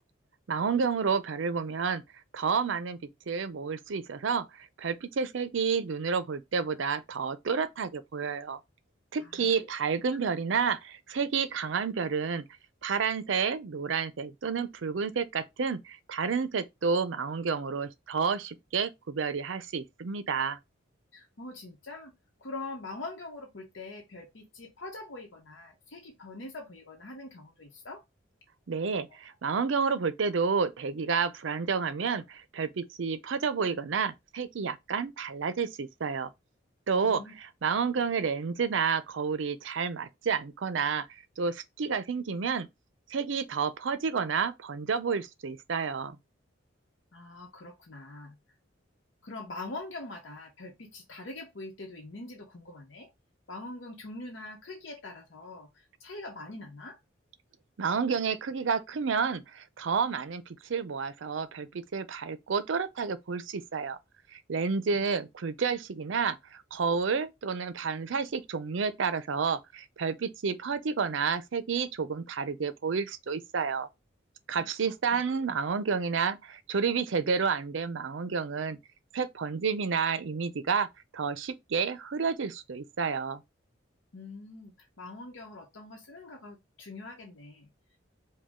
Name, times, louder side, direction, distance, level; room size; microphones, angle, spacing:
voice 1, 0.5-2.0 2.3-3.0 3.3-8.6 9.1-12.5 12.8-20.6 28.7-36.3 36.9-37.2 37.6-41.1 41.4-42.7 43.1-46.2 57.8-60.4 60.7-64.0 64.3-73.9 74.5-78.8 79.1-80.9 81.1-83.4, right 5 dB, 75° right, 0.5 m, -30 dB
voice 2, 9.2-9.7 10.2-10.3 21.1-22.1 22.4-28.0 36.9-37.3 38.0-38.1 47.1-48.4 49.2-53.1 53.5-57.0 64.9-65.0 74.6-75.2 84.1-87.7, left 2 dB, 70° left, 0.9 m, -43 dB
5.1 x 2.2 x 3.6 m
head